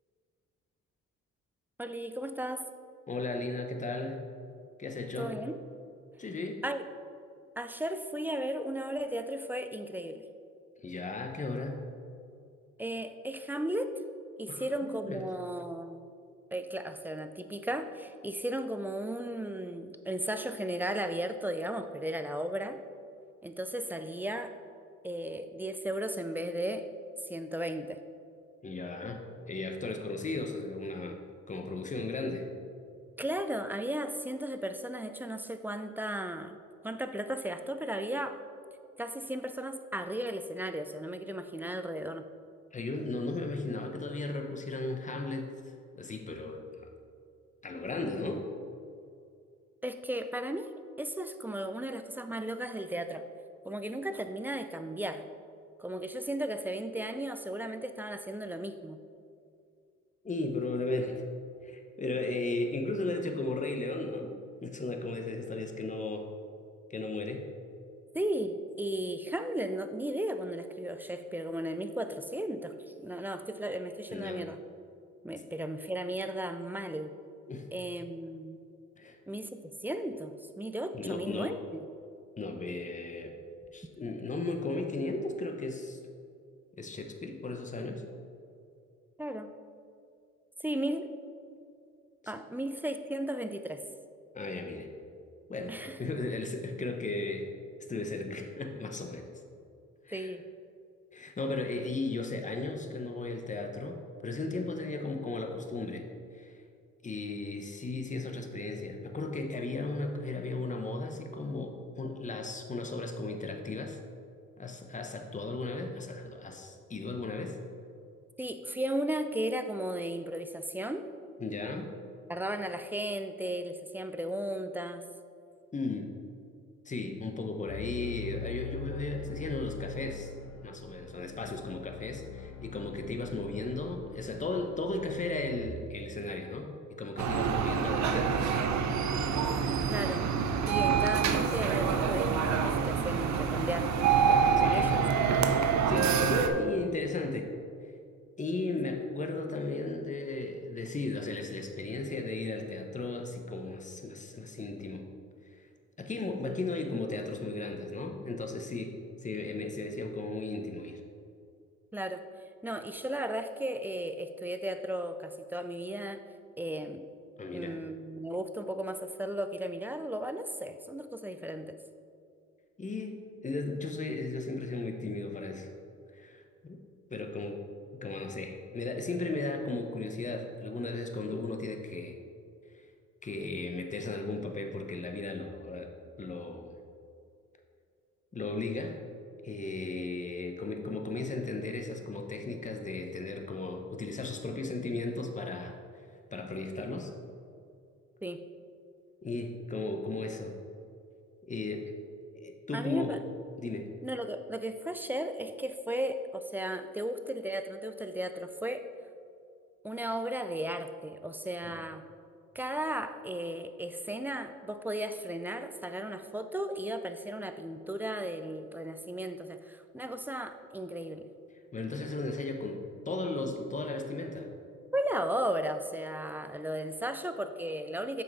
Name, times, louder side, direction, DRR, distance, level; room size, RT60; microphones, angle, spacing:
voice 1, 1.8-2.7 5.2-5.6 6.6-6.8 7.6-10.3 12.8-13.9 14.4-16.1 16.5-22.8 23.4-24.6 25.0-26.9 27.2-28.0 33.2-36.5 36.8-38.4 39.0-42.2 49.8-50.7 51.0-53.2 53.6-55.2 55.8-59.0 68.1-74.6 75.2-77.2 77.7-78.6 79.3-81.8 89.2-89.5 90.6-91.1 92.3-93.8 95.7-96.0 100.1-100.5 118.4-121.1 122.3-125.1 139.9-140.3 140.7-143.9 144.6-145.1 161.9-162.3 162.6-166.2 166.6-167.0 167.5-171.8 198.2-198.4 202.7-203.2 204.0-208.9 209.8-212.0 212.5-221.3 224.9-228.2, right 1 dB, 5° right, 9 dB, 0.4 m, -35 dB
voice 2, 3.1-4.3 4.8-5.4 6.2-6.6 10.8-11.8 14.5-15.2 28.6-31.2 31.5-32.5 42.7-45.5 46.0-46.9 47.6-48.4 60.2-61.2 61.6-64.3 64.6-66.3 66.9-67.5 74.1-74.4 77.5-77.7 79.0-79.2 80.9-81.5 82.4-83.3 83.7-86.0 86.8-88.0 92.2-92.3 94.3-94.9 95.5-97.5 97.9-99.3 100.0-100.3 101.1-106.0 106.3-106.6 107.0-114.0 114.6-117.6 121.4-121.9 125.7-126.1 126.8-130.3 130.6-138.5 144.6-144.9 145.6-147.5 148.4-155.0 155.6-155.7 156.0-158.9 159.2-161.0 167.4-167.8 172.8-173.2 173.4-175.7 176.1-176.8 177.1-177.6 177.9-182.2 182.7-182.8 183.2-185.9 186.2-186.7 188.3-189.0 189.4-195.8 196.3-197.1 199.2-200.6 201.5-201.9 202.3-203.2 203.6-203.9 211.6-211.7 221.7-224.5, left 3 dB, 25° left, 4 dB, 0.9 m, -36 dB
sound 1, 127.7-135.7, left 5 dB, 60° left, 0.6 m, -43 dB
sound 2, 137.2-146.5, right 6 dB, 65° right, 0.7 m, -27 dB
7.4 x 5.8 x 4.0 m, 2.3 s
cardioid pair, 90°, 30 cm